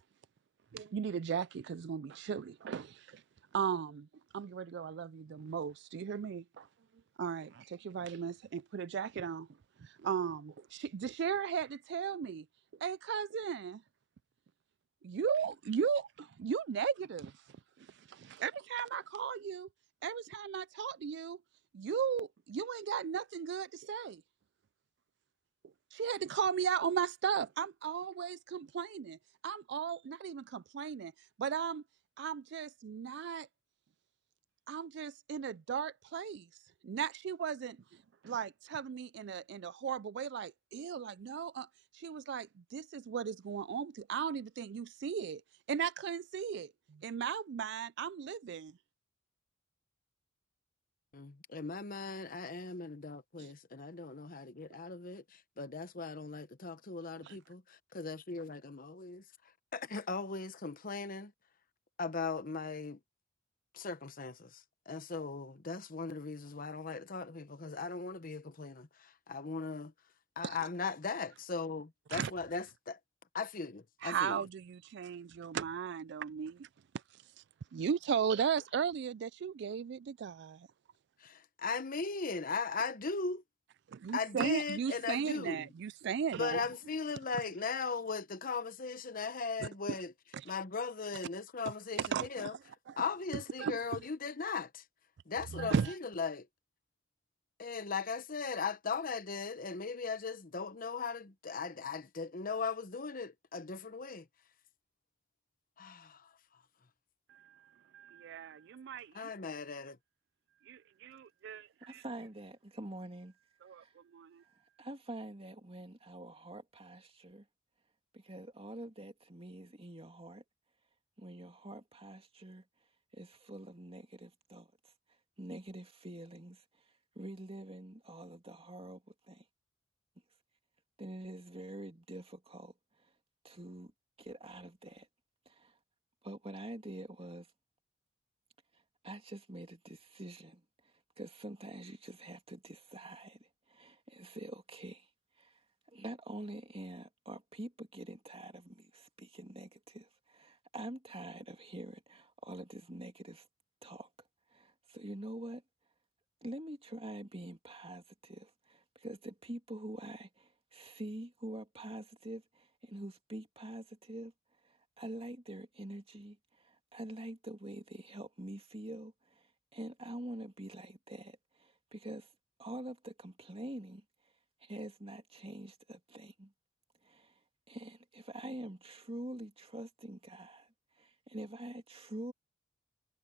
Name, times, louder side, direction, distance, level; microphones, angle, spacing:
voice 1, 0.7-3.2 3.5-4.1 4.3-6.7 7.2-9.5 9.8-12.4 12.8-13.8 15.0-17.3 17.9-19.7 20.0-21.4 21.7-24.2 25.9-29.2 29.4-31.1 31.4-31.8 32.2-33.5 34.7-36.5 36.8-37.8 38.2-41.7 41.9-45.4 45.7-48.7 53.4-53.5 57.2-57.4 72.1-72.3 74.0-76.7 77.1-77.4 77.7-80.7 83.9-86.6 92.0-92.5 93.6-93.8 95.5-95.9 107.3-107.6 107.9-109.3 110.7-112.0 113.6-114.4, right 7 dB, 60° right, 0.3 m, -36 dB
voice 2, 51.1-59.2 59.7-61.3 62.0-63.0 63.7-69.9 70.4-73.0 73.3-74.4 81.2-83.4 84.1-85.7 86.4-90.1 90.4-92.6 93.0-94.8 95.3-96.5 97.6-104.3 105.8-106.3 109.1-110.0, left 4 dB, 45° left, 0.9 m, -38 dB
voice 3, 111.9-113.3 113.8-113.9 114.8-117.5 118.1-120.4 121.2-122.6 123.1-124.9 125.4-126.6 127.2-129.0 129.3-129.4 131.0-132.7 133.0-133.1 133.4-133.9 134.2-135.1 135.5-135.8 136.2-137.5 139.0-145.1 145.4-145.6 145.9-153.5 153.8-154.1 154.5-155.6 156.4-164.3 164.6-172.3 172.6-174.0 174.6-176.5 177.0-177.4 177.7-182.3, right 1 dB, 30° right, 2.4 m, -46 dB
head